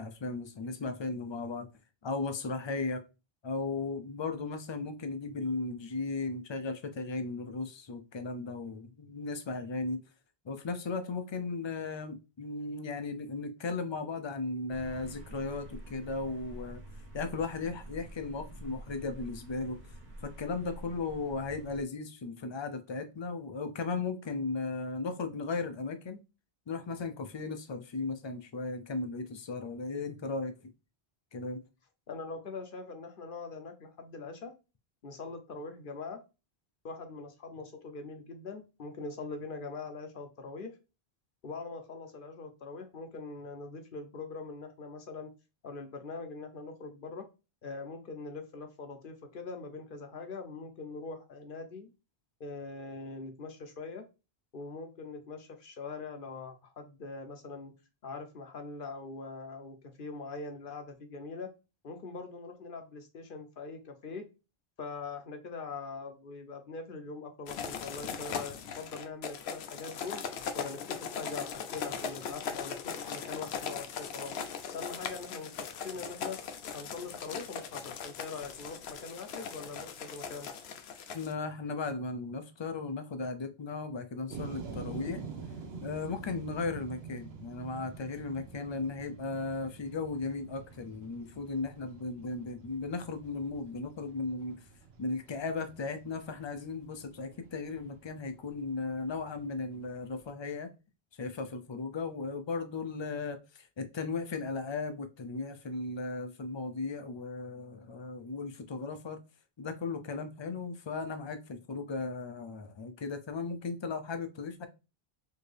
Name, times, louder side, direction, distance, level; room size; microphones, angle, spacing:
voice 1, 0.0-1.7 2.0-3.0 3.4-10.0 10.4-16.8 17.1-19.8 20.2-26.2 26.7-30.5 31.3-31.6 81.1-85.2 85.8-94.6 95.0-100.7 101.2-109.2 109.6-114.7, left 3 dB, 40° left, 0.4 m, -36 dB
sound 1, 14.7-21.8, right 1 dB, 50° right, 1.2 m, -47 dB
voice 2, 32.1-34.5 35.0-36.2 36.8-40.7 41.4-45.3 45.6-47.2 47.6-51.9 52.4-54.0 54.5-57.7 58.0-61.5 61.8-64.2 64.8-70.2 70.5-74.4 74.7-75.5 75.8-76.4 76.7-80.5, left 4 dB, 60° left, 0.8 m, -42 dB
sound 2, 67.5-81.3, left 7 dB, 90° left, 0.9 m, -39 dB
sound 3, 84.3-100.3, right 5 dB, 85° right, 1.0 m, -47 dB
4.3 x 2.8 x 3.3 m
omnidirectional pair, 1.0 m